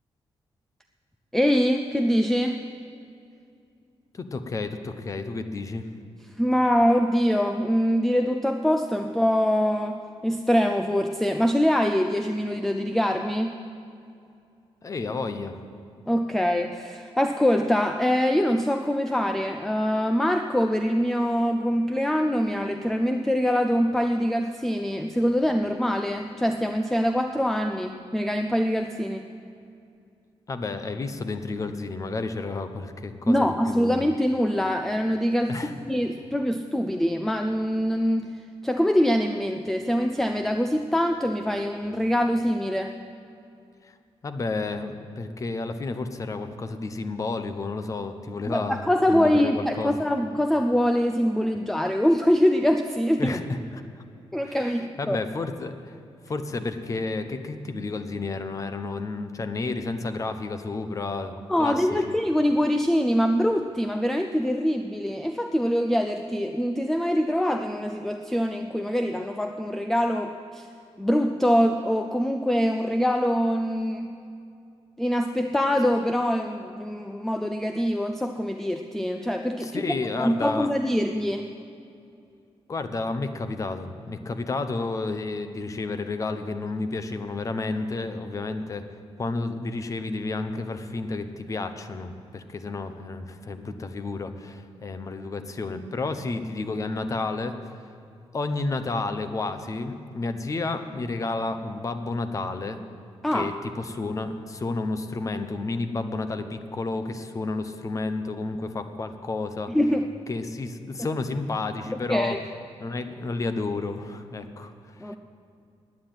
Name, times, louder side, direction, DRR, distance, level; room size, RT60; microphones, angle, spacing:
voice 1, 1.3-2.6 6.4-13.6 16.1-29.2 33.3-38.3 38.6-43.0 48.5-53.4 54.3-55.2 61.5-70.7 71.0-74.2 75.0-79.8 80.2-81.5 103.2-103.5 109.7-110.1 112.1-112.4 115.0-115.2, equal, 5° left, 5 dB, 0.4 m, -24 dB
voice 2, 4.1-5.9 14.8-15.6 30.5-34.1 35.5-35.7 43.8-43.9 44.2-48.8 49.1-49.9 53.2-54.0 54.4-55.9 56.3-62.2 79.6-80.7 82.7-88.9 89.2-97.6 98.3-102.8 103.3-109.7 110.3-112.4 112.8-115.2, left 3 dB, 30° left, 9 dB, 0.8 m, -31 dB
9.6 x 9.5 x 8.9 m, 2.5 s
wide cardioid pair, 150°, 10 cm